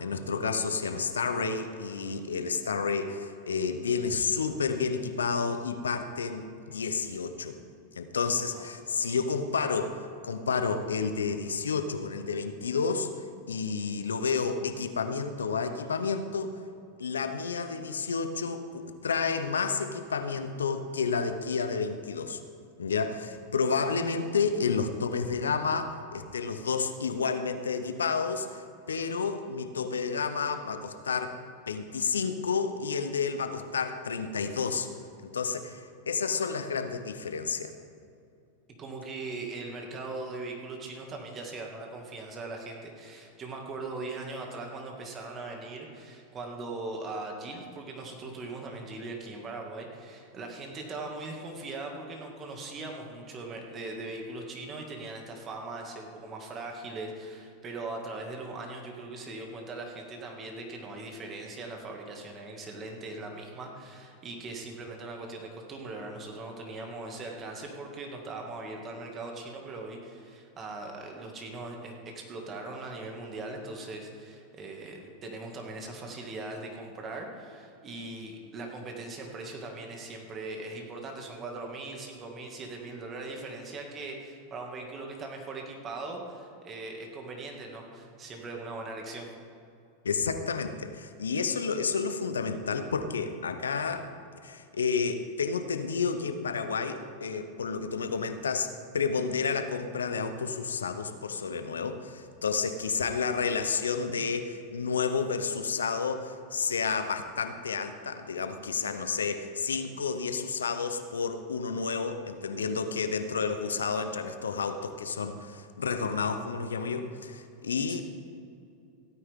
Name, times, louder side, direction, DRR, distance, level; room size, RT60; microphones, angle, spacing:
voice 1, 0.0-7.6 8.0-13.1 13.5-16.5 17.0-22.4 22.8-28.6 28.9-31.4 31.7-34.9 35.2-37.7 90.0-94.1 94.4-118.0, left 5 dB, 90° left, 9 dB, 0.8 m, -30 dB
voice 2, 38.8-89.3 113.0-113.1 117.9-118.0, right 2 dB, 30° right, 1 dB, 2.3 m, -40 dB
16.0 x 9.4 x 3.7 m, 2.6 s
hypercardioid pair, 100°, 0 cm